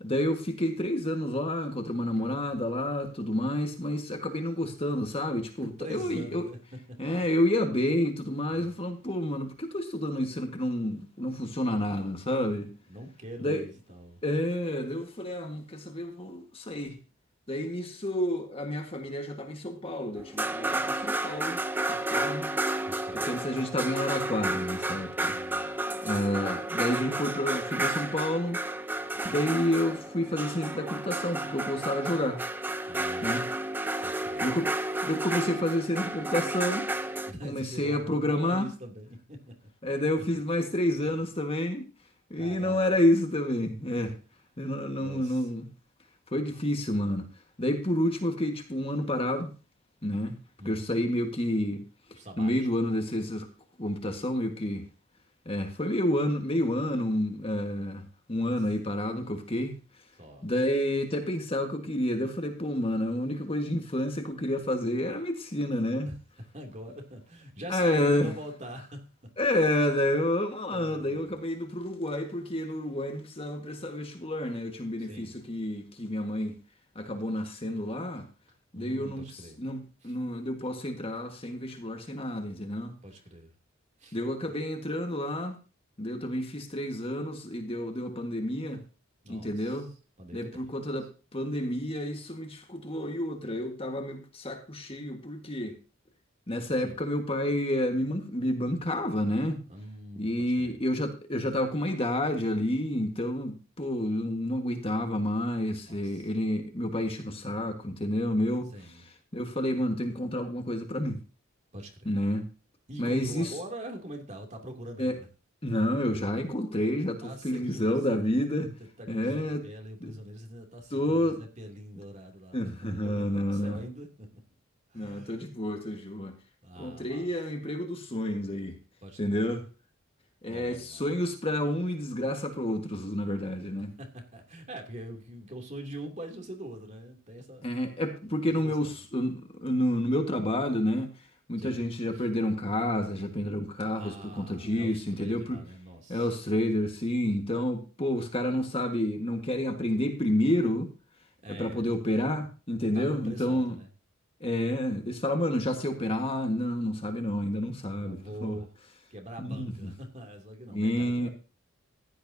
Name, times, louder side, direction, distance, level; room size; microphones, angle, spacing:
voice 1, 0.0-6.5 7.0-12.7 13.4-13.6 14.2-17.0 17.5-21.6 21.9-22.5 23.2-25.4 26.0-28.6 29.2-32.4 33.2-33.4 34.4-34.7 35.0-36.9 37.4-38.7 39.8-41.8 42.3-44.2 44.6-45.7 46.3-47.3 47.6-49.5 50.0-50.4 50.7-51.8 52.1-53.5 53.8-54.8 55.5-59.8 60.4-66.1 67.7-68.3 69.4-76.6 77.0-78.2 78.7-79.3 79.6-82.9 84.1-85.6 86.0-88.8 89.3-89.9 90.3-95.8 96.5-99.6 100.2-108.7 109.3-111.2 112.1-112.5 113.0-113.5 115.0-115.2 115.6-118.7 119.1-119.6 120.0-120.1 120.9-121.4 122.5-123.8 124.9-126.4 126.8-128.8 129.2-129.6 130.4-133.9 137.6-141.1 141.5-145.6 146.1-150.9 151.6-153.8 154.4-158.6 159.4-159.9 160.7-161.3, left 1 dB, 25° left, 1.7 m, -29 dB
voice 2, 2.2-2.6 5.6-7.0 8.5-8.7 12.9-14.2 22.8-23.3 25.2-25.8 32.9-33.3 34.0-34.5 37.3-40.0 42.4-42.9 45.0-45.5 50.6-51.0 52.1-52.5 58.4-58.6 60.2-60.5 65.8-66.1 66.5-69.1 70.7-71.5 75.0-75.4 78.7-79.6 80.0-80.1 83.0-83.5 84.0-84.2 89.2-90.9 96.8-97.0 99.7-100.8 105.8-106.3 108.7-109.0 111.7-112.1 112.9-115.3 117.2-118.2 118.8-124.4 124.9-125.4 126.6-127.3 129.0-129.5 130.5-131.2 134.0-137.7 138.3-139.0 141.6-141.8 142.1-142.3 143.9-146.3 151.4-152.0 152.9-153.9 158.0-158.7 159.1-161.3, right 1 dB, 35° right, 2.9 m, -44 dB
sound 1, 20.2-37.3, right 1 dB, 10° right, 0.7 m, -32 dB
15.5 x 12.0 x 2.8 m
head